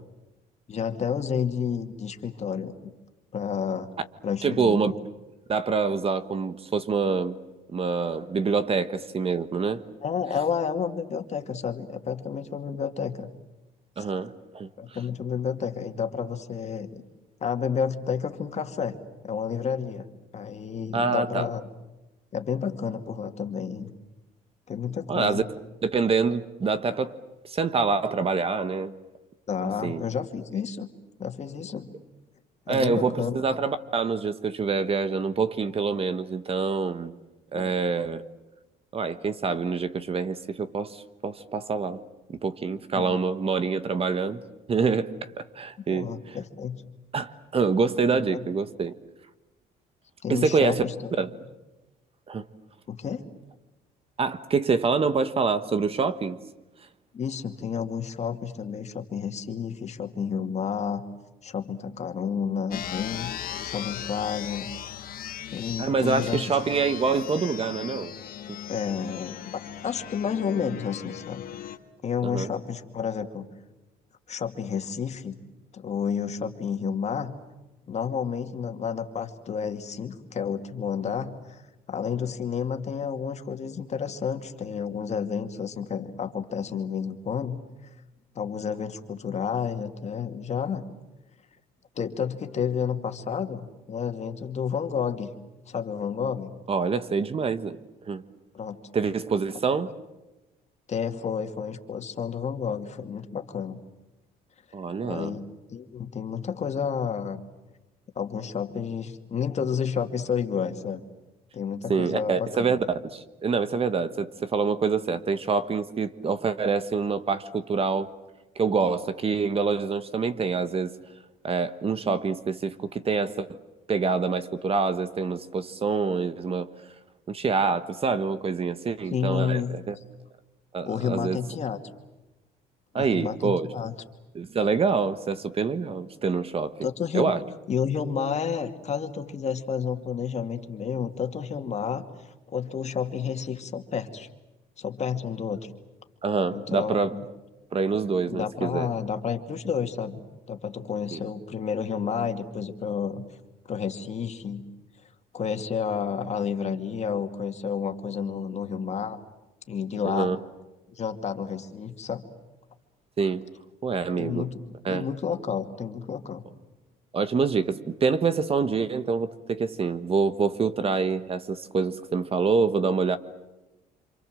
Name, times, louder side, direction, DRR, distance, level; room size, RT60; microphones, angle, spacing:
voice 1, 0.7-2.7 3.3-3.9 4.2-5.0 10.0-13.3 14.8-17.0 17.4-19.0 19.2-20.0 20.3-21.6 22.3-23.9 24.7-25.5 29.5-30.9 31.2-31.9 32.7-33.4 37.5-37.7 42.9-43.2 45.9-46.8 48.1-48.4 50.2-51.1 52.9-53.3 57.1-61.0 61.4-63.3 63.6-64.7 65.5-66.7 68.7-71.5 72.0-73.4 74.3-75.3 75.7-77.4 77.9-81.6 81.9-87.9 88.4-90.9 92.0-95.3 95.7-96.5 98.5-98.8 100.9-103.8 105.0-105.4 105.7-107.4 108.2-111.0 111.5-112.8 129.1-129.8 130.8-131.8 132.9-133.9 136.8-137.3 137.7-142.0 142.5-144.3 144.8-145.7 146.5-147.3 148.3-153.2 153.7-154.6 155.3-159.2 159.7-160.3 161.0-162.2 164.2-166.4, left 7 dB, 40° left, 6 dB, 2.4 m, -30 dB
voice 2, 4.4-4.9 5.5-7.4 7.7-9.8 14.0-14.7 20.9-21.5 25.1-25.4 25.8-27.1 27.4-28.9 29.6-30.0 32.7-37.1 37.5-38.2 38.9-42.0 42.3-44.4 44.7-46.4 47.1-48.9 50.3-50.8 51.2-51.3 52.3-52.5 54.2-56.4 65.8-68.1 72.2-72.5 96.7-97.8 98.1-98.2 98.9-99.9 104.7-105.4 111.9-112.8 113.0-118.1 118.5-120.9 121.4-123.6 123.9-126.7 127.3-129.9 130.7-131.4 132.9-133.7 134.3-136.8 137.1-137.4 146.2-147.2 147.7-148.9 151.1-151.2 160.0-160.4 163.2-163.5 163.8-164.5 164.8-165.1 167.1-173.2, right 5 dB, 35° right, 12 dB, 1.3 m, -26 dB
sound 1, 62.7-71.8, left 10 dB, 60° left, 1.9 m, -38 dB
28.5 x 26.5 x 7.7 m, 1.1 s
cardioid pair, 110°, 17 cm